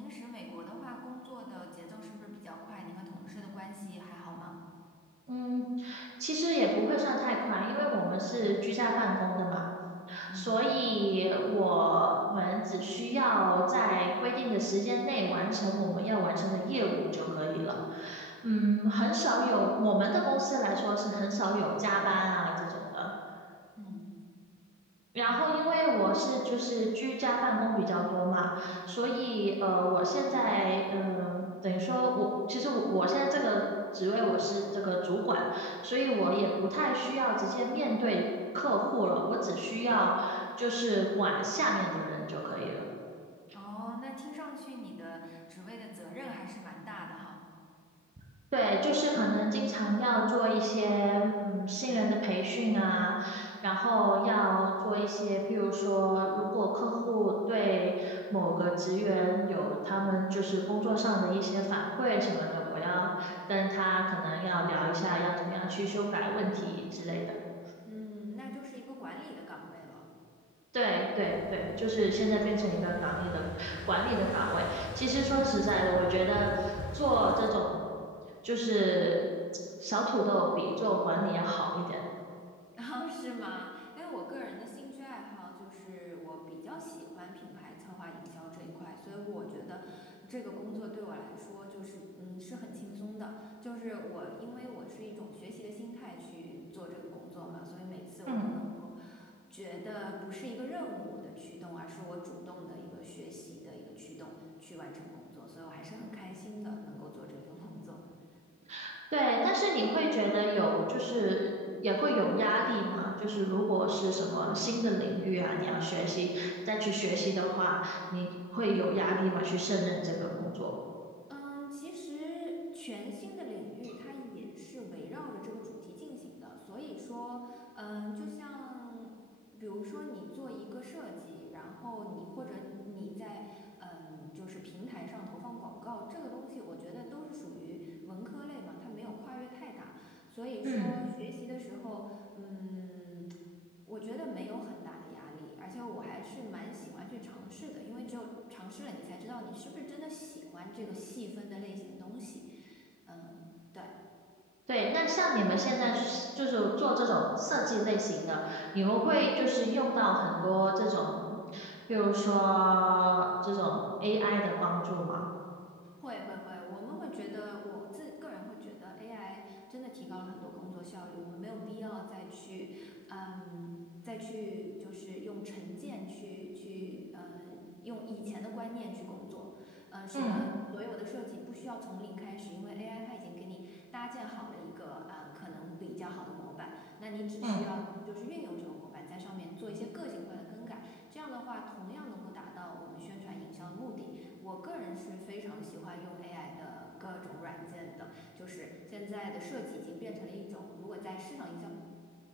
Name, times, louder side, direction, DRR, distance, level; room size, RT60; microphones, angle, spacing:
voice 1, 0.0-4.6 10.3-10.5 23.8-24.1 25.3-25.5 36.1-36.3 43.5-47.4 67.8-70.1 75.2-75.6 82.7-108.0 121.3-129.1 129.5-143.3 143.9-153.9 166.0-173.7 174.0-201.7, left 1 dB, 5° left, -3 dB, 1.1 m, -44 dB
voice 2, 5.3-9.6 10.1-23.1 25.1-33.6 33.9-38.2 38.5-42.8 48.5-67.4 70.7-77.9 78.4-79.1 79.8-82.0 98.3-98.5 108.7-111.5 111.8-120.7 140.6-140.9 154.7-165.3 180.1-180.4 187.4-187.6, right 1 dB, 35° right, 0 dB, 0.8 m, -30 dB
sound 1, 71.2-77.5, left 2 dB, 60° left, 0.7 m, -42 dB
6.3 x 5.1 x 6.6 m, 2.1 s
head